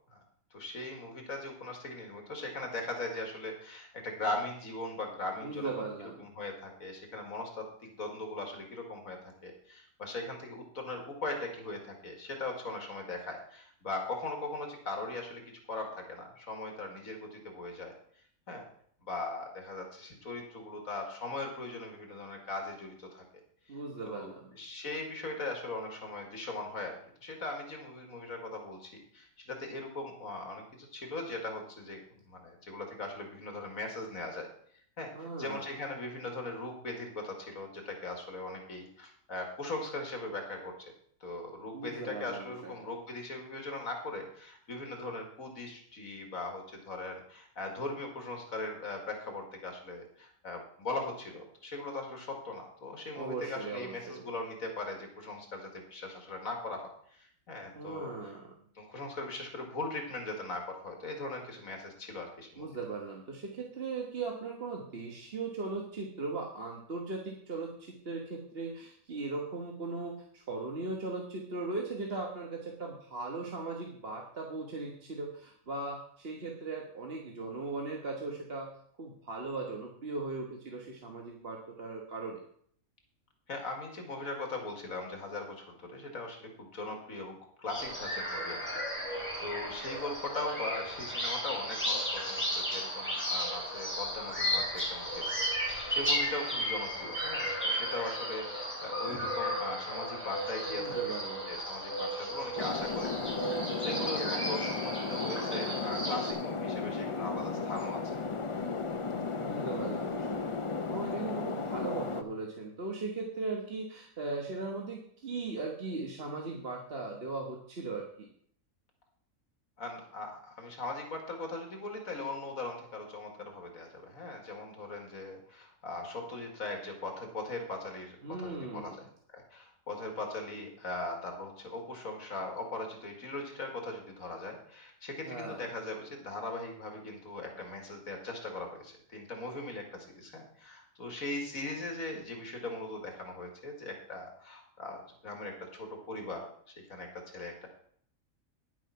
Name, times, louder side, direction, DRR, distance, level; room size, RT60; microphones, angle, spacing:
voice 1, 0.5-5.7 6.2-15.4 15.7-17.9 18.5-18.6 19.0-23.2 24.0-24.3 24.5-34.5 35.0-40.7 41.2-58.3 58.8-62.7 83.5-88.6 88.9-101.0 101.5-103.3 103.5-108.0 119.8-129.0 129.3-146.5 146.9-147.7, left 2 dB, 75° left, 2 dB, 2.4 m, -40 dB
voice 2, 5.4-6.2 23.7-24.5 35.1-35.7 41.7-42.7 53.1-54.2 57.7-58.5 62.6-78.7 79.0-82.4 100.7-101.5 109.3-110.6 110.9-118.3 128.2-129.0 135.2-135.7, right 3 dB, 45° right, 0 dB, 1.5 m, -38 dB
sound 1, 87.7-106.3, equal, 10° left, 3.6 m, -34 dB
sound 2, 102.6-112.2, left 4 dB, 40° left, 0.4 m, -35 dB
10.5 x 7.8 x 5.7 m, 0.63 s
omnidirectional pair, 1.4 m